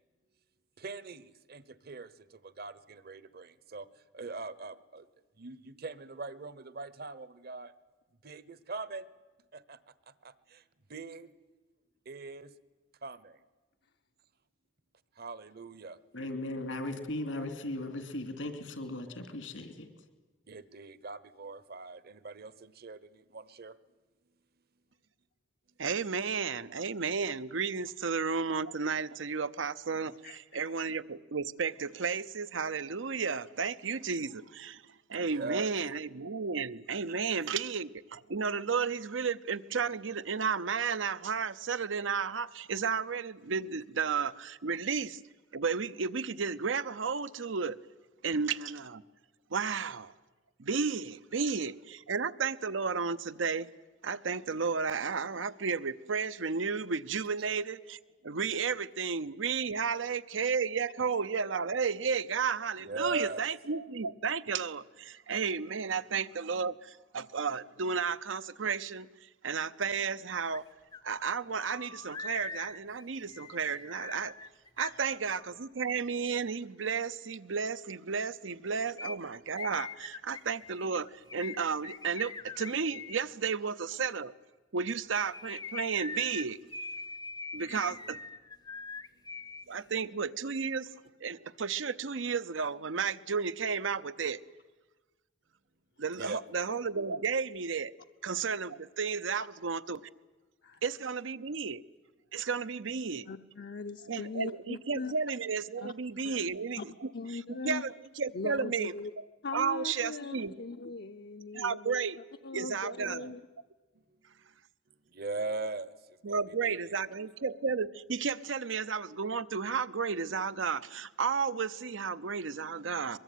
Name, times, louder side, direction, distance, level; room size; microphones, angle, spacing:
voice 1, 0.8-3.9 4.1-5.1 5.4-7.7 8.2-9.1 9.5-9.8 10.9-11.3 12.1-12.5 13.0-13.4 15.2-16.0 20.5-23.8 35.3-35.7 62.8-63.4 87.7-88.0 96.2-96.4 115.1-115.9 116.3-116.9, right 3 dB, 55° right, 1.0 m, -40 dB
voice 2, 16.1-19.9, left 1 dB, 80° left, 2.9 m, -37 dB
voice 3, 25.8-45.2 45.5-47.8 48.2-49.0 49.5-50.1 50.6-53.7 54.0-58.0 58.2-70.6 71.0-74.3 74.8-84.3 84.7-86.6 87.5-88.2 89.7-90.9 91.2-94.4 96.0-97.9 98.2-100.0 100.8-101.8 102.3-103.3 104.1-107.1 107.6-108.9 109.5-110.5 111.5-112.2 112.5-113.3 116.2-123.2, right 5 dB, 85° right, 0.8 m, -33 dB
voice 4, 30.2-30.6 51.4-51.6 74.9-75.0 99.4-99.5 100.6-100.8 103.3-105.1 105.8-105.9 106.2-106.4 106.8-106.9 107.1-107.8 108.3-109.1 109.4-113.4, left 3 dB, 60° left, 0.7 m, -40 dB
sound 1, 70.5-70.6 70.9-75.7 79.0-83.2 85.0-89.6 89.9-90.0, left 4 dB, 20° left, 0.7 m, -43 dB
22.5 x 22.5 x 9.3 m
head